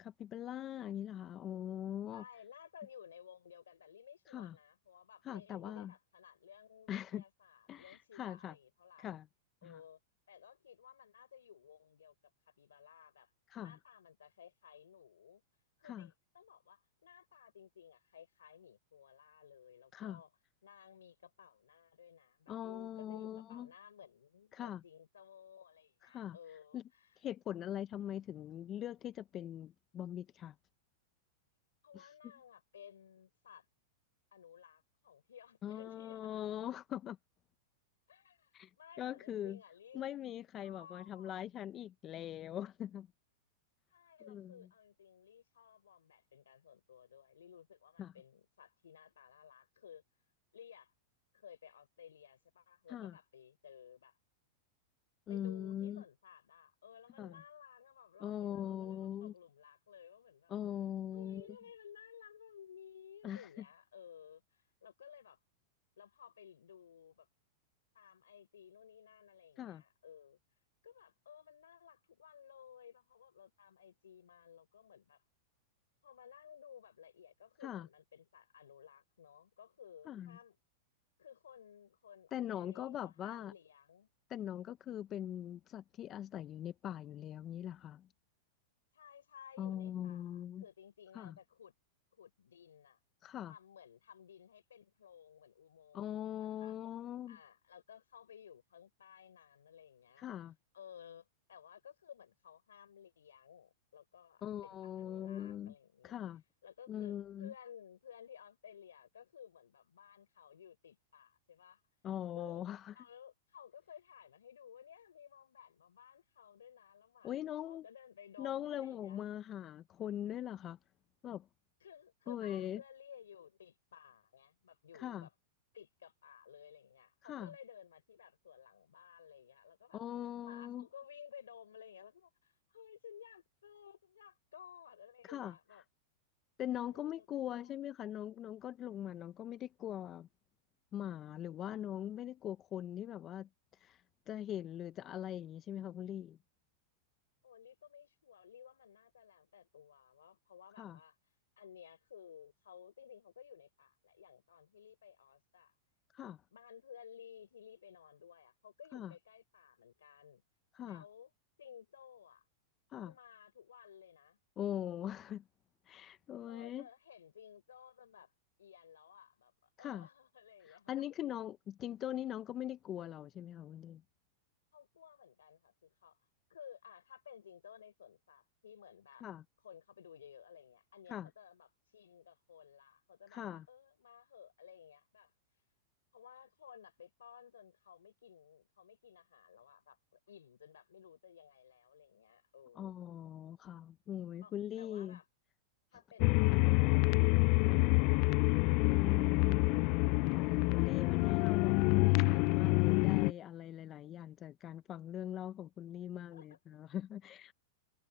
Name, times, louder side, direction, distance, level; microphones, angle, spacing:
voice 1, 0.0-2.2 4.3-4.5 5.3-5.9 6.9-7.2 7.7-8.5 9.0-9.3 9.6-9.8 13.5-13.8 15.8-16.1 19.9-20.2 22.5-23.7 24.5-24.8 26.1-26.4 26.7-26.8 27.2-30.5 31.9-32.1 35.6-37.2 38.5-38.7 39.0-39.6 39.9-43.1 44.3-44.7 48.0-48.1 52.9-53.2 55.3-56.0 57.2-57.4 58.2-59.3 60.5-61.5 63.2-63.6 69.6-69.8 77.6-77.9 80.1-80.4 82.3-83.5 84.3-88.1 89.6-90.6 91.1-91.3 93.2-93.5 95.9-97.4 100.2-100.5 104.4-105.7 106.0-106.4 106.9-107.5 112.0-112.9 117.2-117.8 118.4-120.8 121.2-121.5 122.3-122.8 125.0-125.3 127.2-127.5 129.9-130.9 135.3-135.5 136.6-140.3 140.9-143.5 143.8-144.0 144.3-146.4 150.8-151.0 156.1-156.4 158.9-159.1 160.7-161.0 162.9-163.1 164.6-165.4 165.9-166.9 169.8-170.1 170.7-174.0 179.2-179.4 181.1-181.3 183.3-183.6 192.8-195.2 198.8-199.9 200.3-207.5, left 11 dB, 30° left, 0.8 m, -42 dB
voice 2, 2.1-9.2 9.6-10.0 10.3-12.3 12.6-13.3 13.6-15.4 15.8-20.3 20.6-27.2 31.8-33.7 34.3-36.6 38.1-40.0 40.6-41.4 43.9-50.0 50.5-50.9 51.3-54.2 55.3-60.5 61.1-65.4 66.0-67.3 67.9-70.4 70.8-75.2 76.0-80.6 81.2-84.1 88.9-91.7 92.2-93.0 93.5-96.7 97.3-100.3 100.7-106.2 106.6-111.8 112.3-112.6 113.0-119.2 121.8-125.3 125.7-130.0 130.4-135.8 136.9-137.8 147.4-151.2 151.6-155.7 156.5-160.4 160.8-161.3 161.6-162.4 163.0-164.4 166.5-168.3 168.6-171.1 174.7-176.2 176.5-179.3 179.6-185.3 186.1-193.0 194.4-195.3 195.9-197.5 206.3-206.6, left 8 dB, 85° left, 5.5 m, -56 dB
sound 1, 196.2-203.3, left 31 dB, 50° left, 0.3 m, -27 dB
hypercardioid pair, 120°, 0 cm